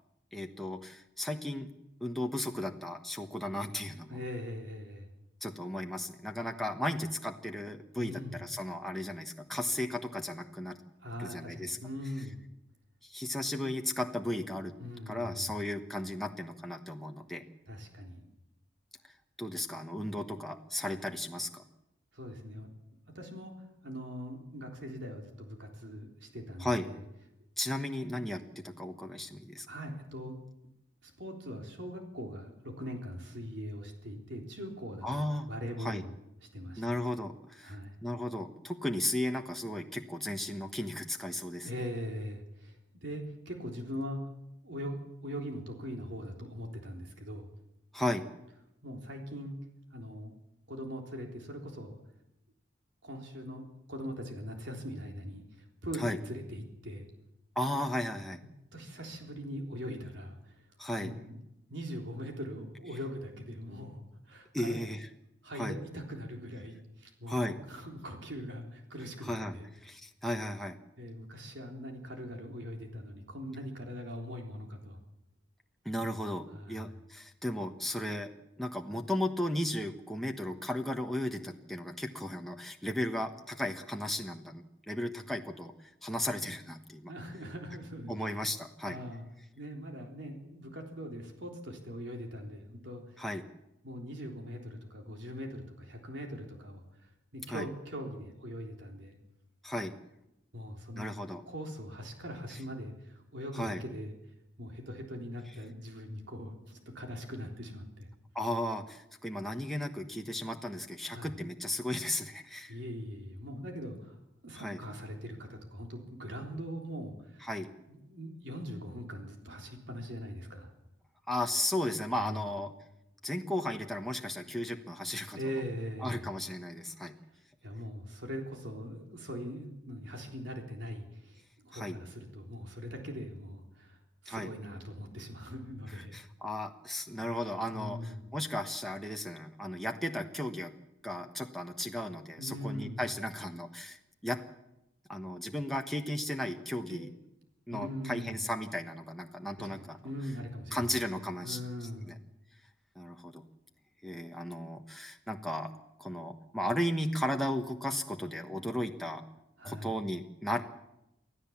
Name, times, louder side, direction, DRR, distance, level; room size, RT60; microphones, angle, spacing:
voice 1, 0.3-1.7 2.0-4.2 5.4-10.8 11.2-11.8 13.0-14.7 15.1-17.4 19.4-21.6 26.6-26.9 27.6-29.7 35.0-35.5 35.8-36.0 36.8-41.7 47.9-48.3 56.0-56.2 57.5-58.4 60.8-61.1 64.5-65.1 65.5-65.8 67.3-67.6 69.2-69.6 69.8-70.8 75.8-78.3 78.6-87.1 88.1-89.0 93.2-93.5 97.5-97.7 99.6-99.9 101.0-101.4 103.5-103.8 108.3-112.8 114.6-114.8 117.4-117.7 121.3-122.7 123.2-125.4 126.0-127.2 131.7-132.0 134.3-134.5 136.0-140.7 141.0-144.4 145.1-147.1 147.7-150.0 150.7-152.1 152.9-153.4 154.0-155.7 156.0-159.2 159.6-160.6, left 1 dB, ahead, 2 dB, 1.1 m, -35 dB
voice 2, 4.1-5.1 7.9-8.5 11.0-12.4 14.8-15.5 17.7-18.2 22.1-22.7 23.2-23.5 23.8-27.0 29.7-30.4 31.0-36.1 36.5-36.8 37.6-38.0 41.6-44.2 44.6-47.5 48.8-49.6 49.9-50.3 50.7-52.0 53.0-57.1 58.7-60.6 61.0-61.4 61.7-64.8 65.4-69.7 71.0-75.0 76.5-77.0 87.1-88.4 88.9-89.2 89.6-93.0 93.8-96.8 97.3-99.2 100.5-101.1 101.5-104.1 104.6-108.1 111.1-111.3 112.7-114.2 114.4-117.5 117.8-120.7 122.2-122.6 125.3-126.3 127.6-134.0 134.2-136.2 137.7-138.3 142.4-143.1 146.9-147.0 147.7-148.4 149.6-152.1 159.6-160.0, equal, 70° right, 2 dB, 3.6 m, -41 dB
24.0 x 15.0 x 7.3 m, 0.86 s
head